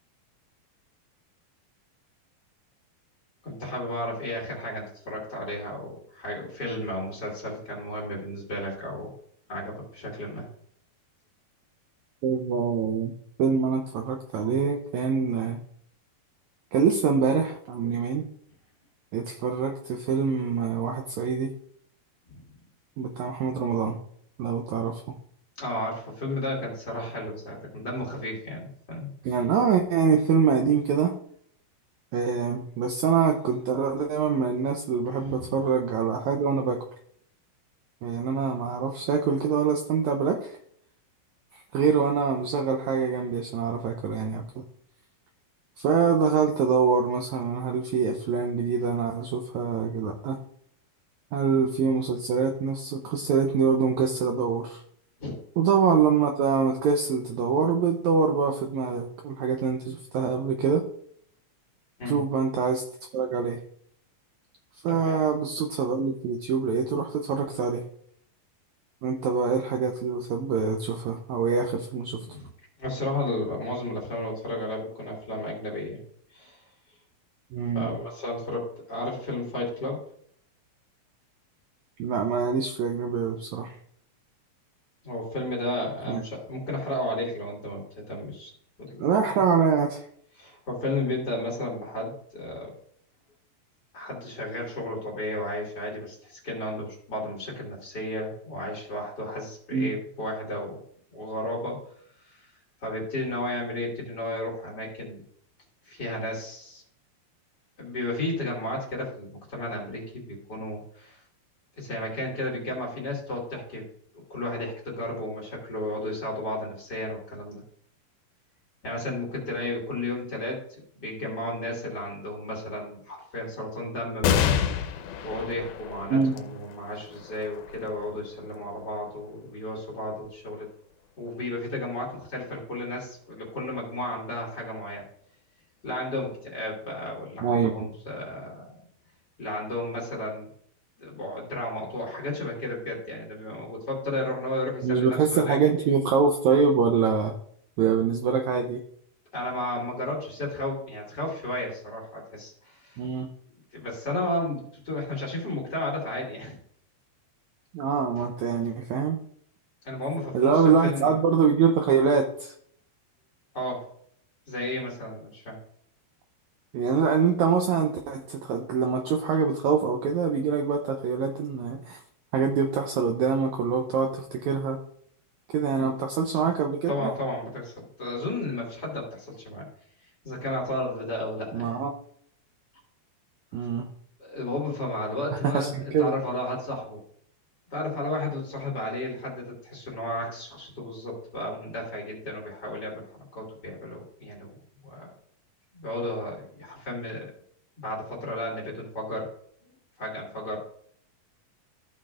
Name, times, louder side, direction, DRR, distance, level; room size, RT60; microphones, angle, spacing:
voice 1, 3.4-9.1 9.5-10.5 22.3-22.4 25.6-29.1 35.1-35.6 55.2-55.4 62.0-62.2 64.9-65.3 72.3-72.5 72.8-76.0 76.3-76.6 77.7-80.0 85.0-88.5 88.8-89.4 90.4-92.7 93.9-100.8 101.1-101.8 102.3-102.5 102.8-105.2 105.9-106.8 107.8-111.2 111.8-113.9 114.1-117.6 118.8-124.6 125.2-130.7 131.2-135.0 135.8-138.7 139.4-140.5 141.0-145.6 149.3-153.0 153.7-156.6 159.8-161.1 163.5-163.9 164.5-165.6 175.8-175.9 176.3-176.4 176.9-179.7 180.2-181.8 184.2-187.0 187.7-193.0 193.3-194.5 194.8-195.1 195.7-197.3 197.8-199.3 200.0-200.6, left 1 dB, 30° left, -3 dB, 2.7 m, -33 dB
voice 2, 12.2-15.6 16.7-18.2 19.1-21.5 23.0-24.0 24.4-25.2 29.2-31.1 32.1-36.8 38.0-40.6 41.5-44.6 45.8-50.4 51.3-54.8 55.6-60.8 62.0-62.8 63.1-63.6 64.8-67.8 69.0-72.2 77.5-78.0 82.0-83.8 86.1-86.2 89.0-90.1 99.7-99.9 126.1-126.3 137.4-137.7 144.8-147.3 147.8-148.8 153.0-153.3 157.7-159.2 160.3-162.5 166.7-172.0 172.3-174.8 175.5-177.1 181.5-181.9 183.5-183.9 185.4-186.1, right 6 dB, 85° right, 4 dB, 1.7 m, -25 dB
sound 1, 124.2-131.1 131.7-131.8 133.0-133.5, left 9 dB, 90° left, 2.6 m, -31 dB
14.5 x 6.4 x 2.4 m, 0.64 s
omnidirectional pair, 4.2 m